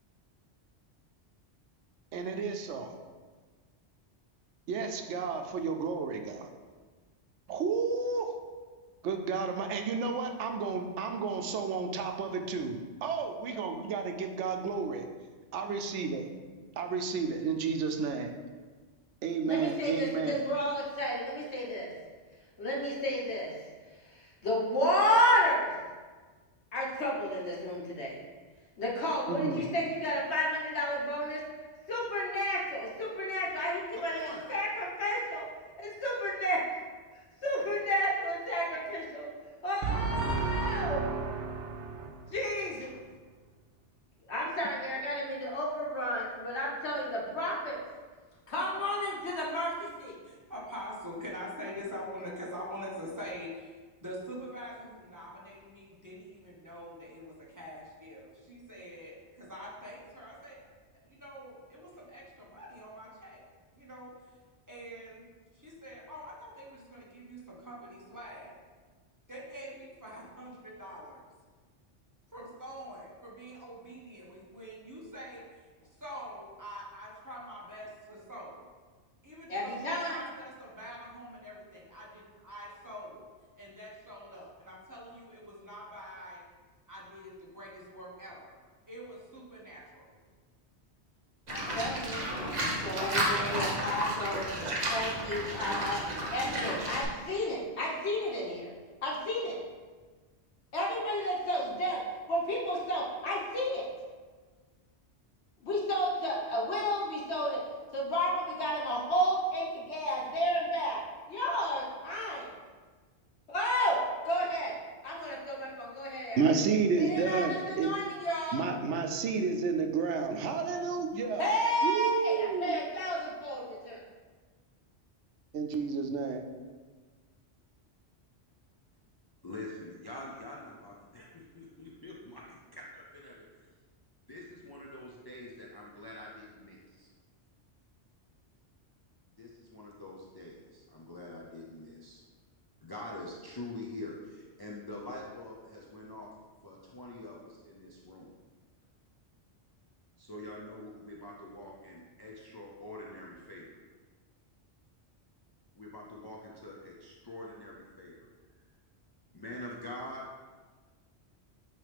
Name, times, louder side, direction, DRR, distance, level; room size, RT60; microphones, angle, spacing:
voice 1, 2.1-2.9 4.7-6.5 7.5-8.4 9.0-15.1 15.5-16.2 16.8-18.3 19.2-20.4 29.3-29.6 39.8-42.3 116.4-117.9 118.5-121.5 121.8-122.8 125.5-126.4, right 5 dB, 85° right, 5 dB, 0.9 m, -31 dB
voice 2, 19.4-21.9 22.6-23.5 24.1-25.7 26.7-28.2 28.8-31.4 31.9-35.5 35.8-36.6 37.4-39.3 39.6-41.0 42.3-43.0 44.3-47.8 48.5-50.2 79.5-80.2 91.5-92.3 92.5-96.0 96.3-98.7 99.0-99.6 100.7-102.0 102.3-103.9 105.6-107.6 107.9-111.0 111.3-112.5 113.5-114.0 114.2-114.7 115.0-116.5 117.0-118.6 121.4-124.0, equal, 70° left, -4 dB, 1.5 m, -31 dB
voice 3, 33.9-34.4 129.4-133.6 134.2-137.1 139.4-142.2 142.8-146.3 146.6-148.3 150.2-153.7 155.7-158.3 159.3-160.2, left 1 dB, 30° left, -4 dB, 0.5 m, -45 dB
voice 4, 50.2-60.6 61.0-63.4 63.7-64.1 64.7-65.2 65.5-68.6 69.3-71.2 72.3-75.4 76.0-78.6 79.2-83.3 83.5-86.4 86.9-88.6 88.9-90.1, equal, 15° right, -5 dB, 1.1 m, -45 dB
Livestock farm animals working animals, 91.5-97.0, right 1 dB, 40° right, 1.1 m, -33 dB
9.1 x 3.1 x 3.4 m, 1.4 s
omnidirectional pair, 1.2 m